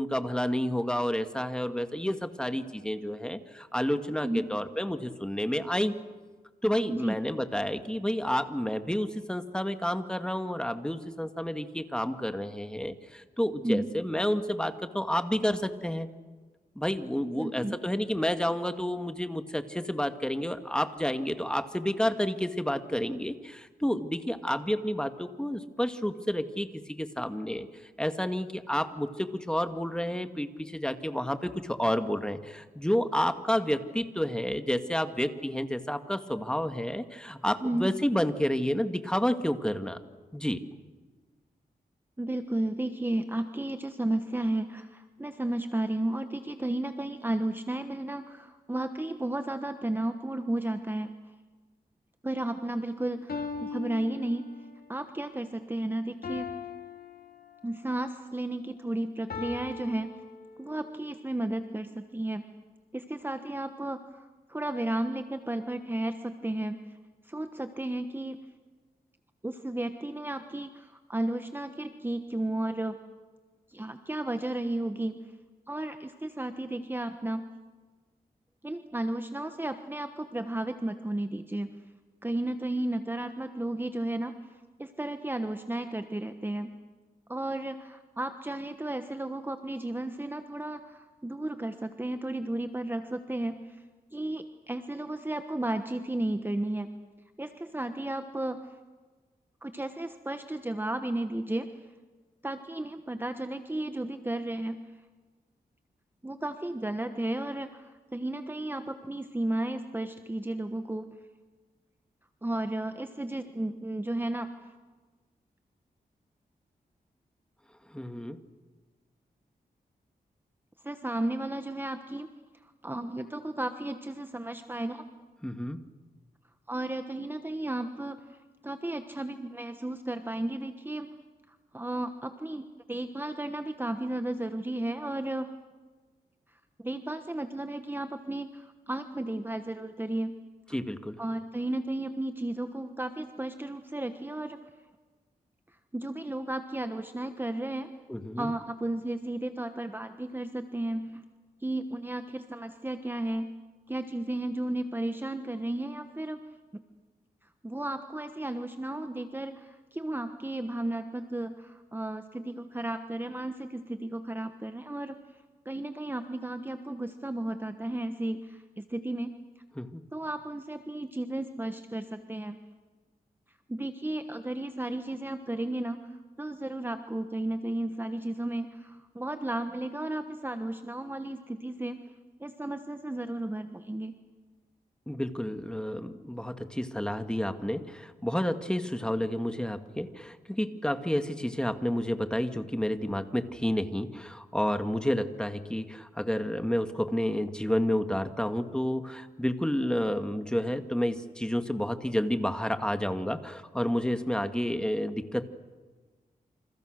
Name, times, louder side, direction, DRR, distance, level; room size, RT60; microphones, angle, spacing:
voice 1, 0.0-5.9 6.6-16.1 16.8-27.7 28.0-40.0 40.3-40.6 117.9-118.4 125.4-125.8 140.7-141.2 148.1-148.5 169.8-170.0 185.1-205.5, equal, 5° left, 8 dB, 1.9 m, -30 dB
voice 2, 17.3-17.8 37.6-37.9 42.2-51.1 52.2-54.5 54.9-56.5 57.6-60.1 60.6-62.5 62.9-66.8 67.2-68.4 69.4-73.0 73.7-75.1 75.7-77.5 78.6-81.7 82.2-84.3 84.8-86.7 87.3-93.8 94.1-96.9 97.4-98.6 99.6-101.7 102.4-104.8 106.2-111.1 112.4-114.5 120.8-122.3 122.6-125.0 126.7-128.4 128.6-131.1 131.5-135.5 136.8-140.4 141.2-144.6 145.9-147.9 148.4-151.2 151.6-153.5 153.9-156.4 156.7-156.8 157.6-165.2 165.6-169.3 170.1-172.6 173.7-176.1 176.4-182.0 182.4-184.2, right 1 dB, 15° right, 8 dB, 1.2 m, -33 dB
sound 1, 52.5-52.6 53.3-54.9 56.2-57.9 59.3-60.9, left 5 dB, 70° left, 2.9 m, -40 dB
29.0 x 27.5 x 6.6 m, 1.3 s
cardioid pair, 80°, 16 cm